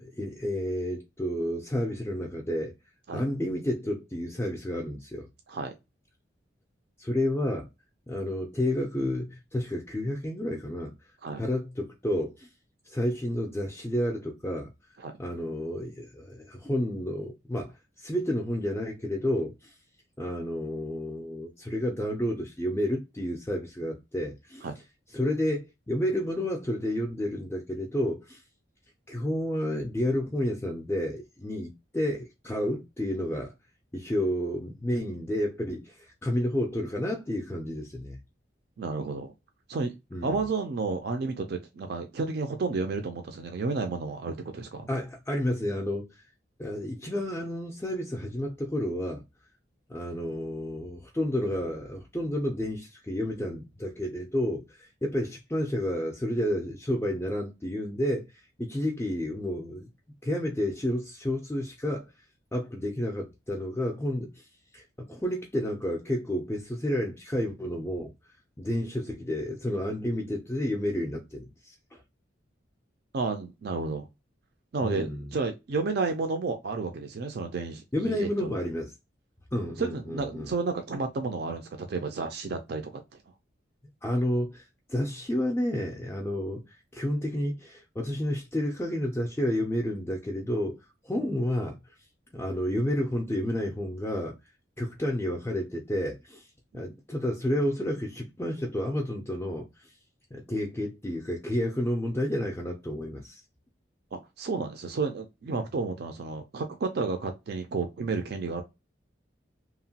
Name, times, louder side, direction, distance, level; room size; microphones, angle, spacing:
voice 1, 0.0-2.7 3.1-5.3 7.0-7.7 8.1-10.9 11.4-12.5 12.9-14.7 15.2-19.7 20.2-24.7 25.1-28.4 29.1-33.5 33.9-38.2 40.1-40.4 44.9-46.2 46.6-49.2 49.9-59.9 60.2-62.1 62.5-64.5 64.7-68.1 68.6-72.0 74.8-75.3 77.9-78.9 79.5-80.5 84.0-91.8 92.3-94.3 94.8-96.5 96.7-99.9 100.3-103.4, left 1 dB, 10° left, 0.4 m, -30 dB
voice 2, 38.8-39.3 39.7-39.9 40.2-44.9 73.1-74.1 74.7-78.5 79.8-83.2 96.7-96.9 104.1-108.6, right 4 dB, 55° right, 0.4 m, -31 dB
2.9 x 2.1 x 2.7 m
head